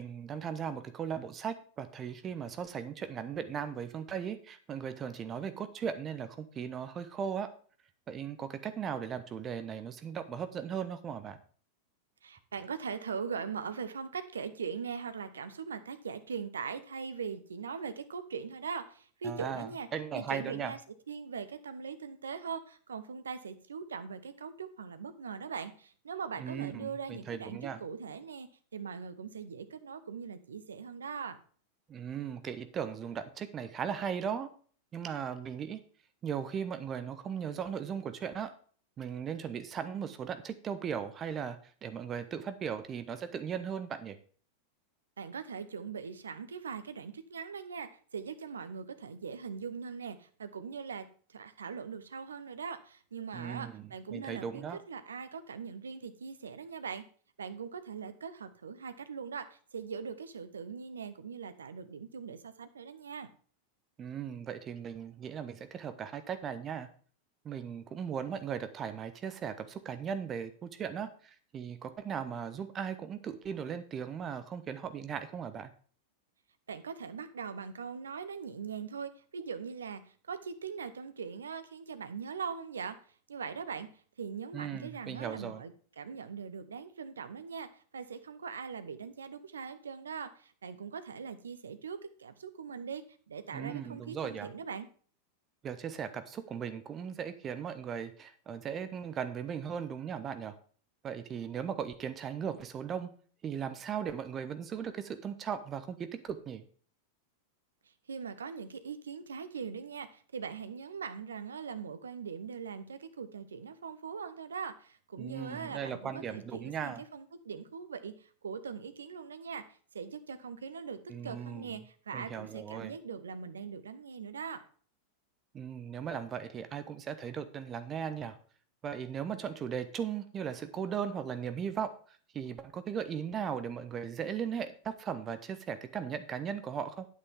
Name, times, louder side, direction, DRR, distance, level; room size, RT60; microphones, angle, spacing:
voice 1, 0.0-7.5 8.1-11.4 19.2-20.7 26.4-27.8 31.9-34.5 34.9-35.8 36.2-38.5 39.0-44.2 53.3-53.8 54.1-54.8 64.0-66.9 67.4-75.7 84.5-85.6 93.5-94.5 95.6-100.5 101.0-103.1 103.4-106.6 115.2-117.0 121.1-121.8 122.1-122.9 125.5-128.3 128.8-131.9 132.3-137.1, right 7 dB, 25° right, 10 dB, 0.9 m, -37 dB
voice 2, 12.2-19.9 20.1-20.8 21.1-31.4 45.2-57.0 57.4-63.3 76.7-83.0 83.3-83.9 84.2-94.9 108.1-124.6, right 6 dB, 70° right, 11 dB, 0.9 m, -41 dB
9.6 x 8.5 x 3.6 m, 0.43 s
figure-of-eight pair, 90°, 0 cm